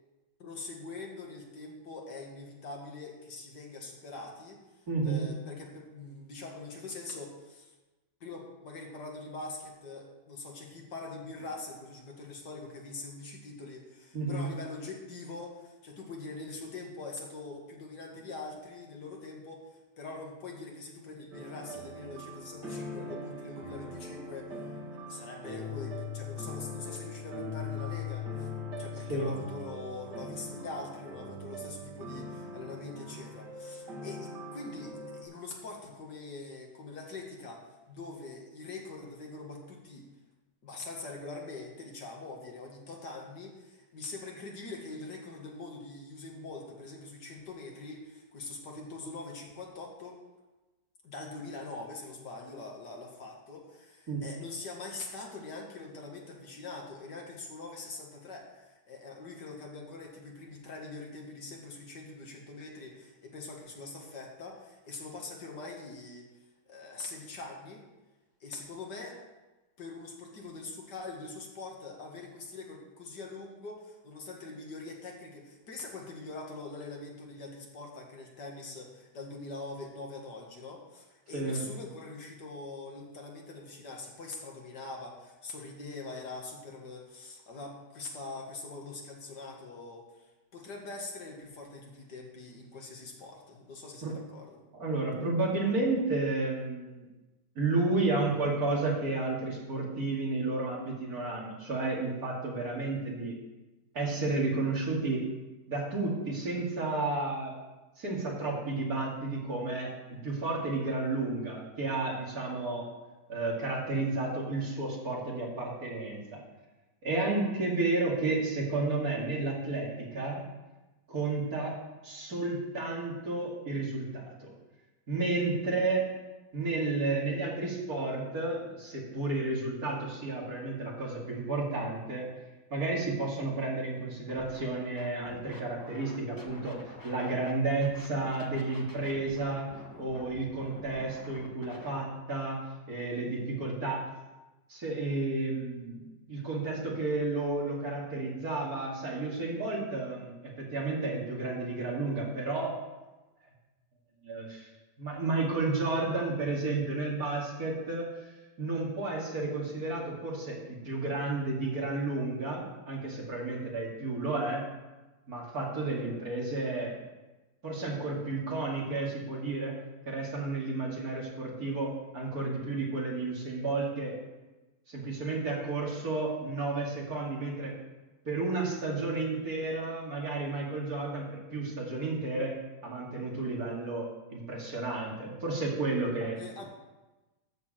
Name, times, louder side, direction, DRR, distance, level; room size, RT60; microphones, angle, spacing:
voice 1, 0.4-4.6 5.0-7.7 8.2-19.7 20.0-28.5 28.8-40.0 40.6-50.2 51.0-66.3 66.7-67.8 68.4-69.2 69.8-94.6 186.2-186.6, left 3 dB, 80° left, 0 dB, 2.4 m, -43 dB
voice 2, 4.9-5.2 14.1-14.4 29.1-29.3 54.1-54.2 81.3-81.6 94.0-94.1 94.7-97.1 97.6-103.3 103.9-105.3 105.7-107.5 108.0-109.9 110.2-112.9 113.3-116.4 117.0-120.4 121.1-121.7 122.0-124.5 125.1-126.1 126.5-132.3 132.7-139.7 140.0-142.6 142.9-144.0 144.7-146.0 146.3-152.7 154.2-154.7 155.0-158.1 158.6-164.6 165.3-166.9 167.6-169.8 170.1-174.2 174.9-177.7 178.2-182.6 182.8-186.4, right 3 dB, 60° right, -3 dB, 2.9 m, -32 dB
sound 1, 21.3-35.2, left 3 dB, 80° right, 2.6 m, -41 dB
Scratching (performance technique), 134.3-134.6 135.0-137.5 137.8-142.0, left 1 dB, 15° left, 0.9 m, -49 dB
12.5 x 4.9 x 7.5 m, 1.1 s
omnidirectional pair, 1.8 m